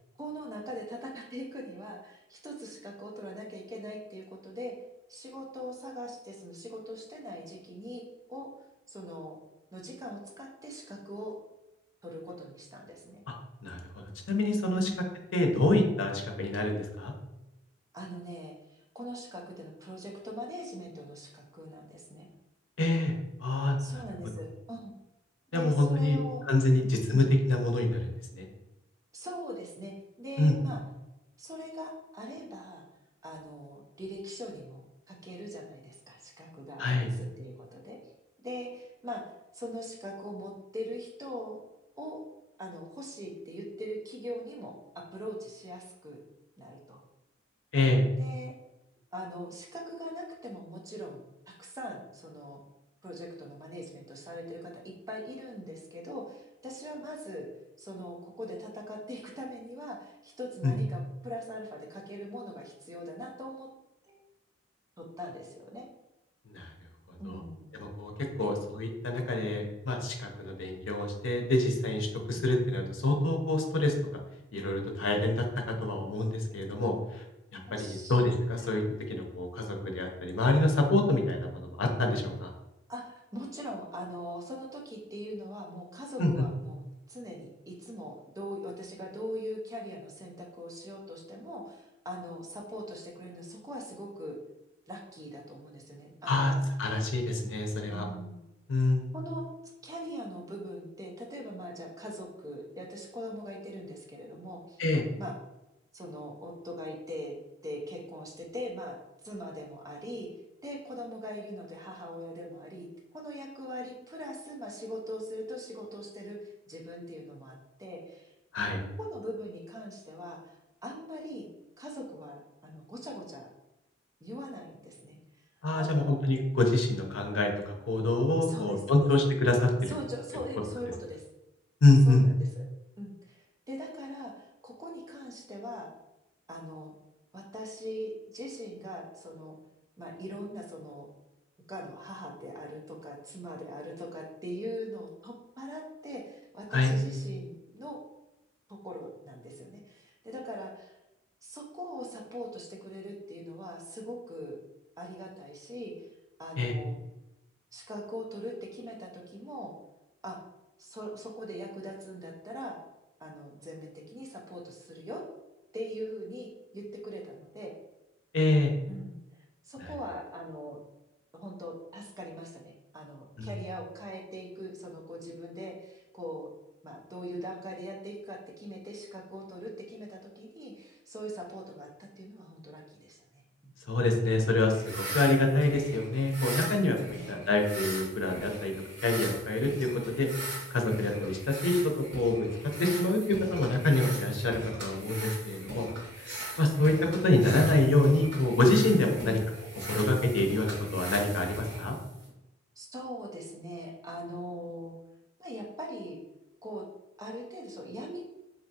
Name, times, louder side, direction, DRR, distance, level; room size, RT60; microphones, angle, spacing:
voice 1, 0.2-4.7 5.1-8.5 8.9-9.4 9.7-11.3 12.0-13.2 14.7-15.0 17.9-22.3 23.8-24.9 25.5-26.4 26.7-27.3 29.1-30.8 31.4-32.8 33.2-34.8 35.1-38.0 38.4-39.2 39.5-41.6 42.0-42.2 42.6-46.2 46.6-47.0 48.2-48.5 49.1-52.6 53.0-54.8 55.1-57.5 57.8-63.7 64.1-64.2 65.0-65.9 67.2-67.7 68.4-68.5 77.6-78.2 78.6-78.8 82.9-94.4 94.9-96.6 97.9-98.4 99.1-99.4 99.8-104.8 105.2-105.3 105.9-107.4 107.6-109.0 109.2-110.3 110.6-112.9 113.1-118.3 119.0-120.6 120.8-121.5 121.8-123.5 124.2-125.2 125.7-126.2 128.5-129.1 129.9-131.2 132.1-132.6 133.0-135.9 136.5-136.9 137.3-139.5 140.0-141.1 141.7-148.0 148.7-151.0 151.4-154.6 155.0-156.1 156.4-157.0 157.7-159.7 160.2-160.4 160.8-162.8 163.2-165.2 165.7-167.7 168.9-169.2 169.6-170.8 171.3-176.5 176.8-183.7 189.8-190.3 199.2-199.4 202.8-204.9 205.4-206.2 206.6-206.8 207.2-208.2, equal, 20° right, -1 dB, 0.5 m, -41 dB
voice 2, 14.3-14.9 15.3-17.1 22.8-23.1 23.4-23.8 25.5-26.2 26.5-28.5 30.4-30.5 36.8-37.1 47.7-48.0 60.6-60.7 66.5-66.7 67.1-67.4 67.7-68.1 68.4-73.9 74.5-75.5 75.8-76.9 77.7-78.8 79.1-82.5 86.2-86.3 96.3-96.5 96.8-98.1 98.7-99.1 104.8-105.0 118.5-118.8 125.6-129.9 131.8-132.2 146.7-146.9 156.6-156.7 168.3-168.7 173.4-173.5 183.9-187.0 187.3-188.7 189.0-190.3 190.7-191.8 192.1-192.5 192.8-193.2 193.5-195.9 196.2-196.9 197.2-199.4 199.8-202.0, left 2 dB, 90° left, 3 dB, 0.6 m, -26 dB
sound 1, 184.7-202.3, right 1 dB, 70° right, 1.1 m, -40 dB
3.4 x 2.7 x 2.8 m, 0.96 s
head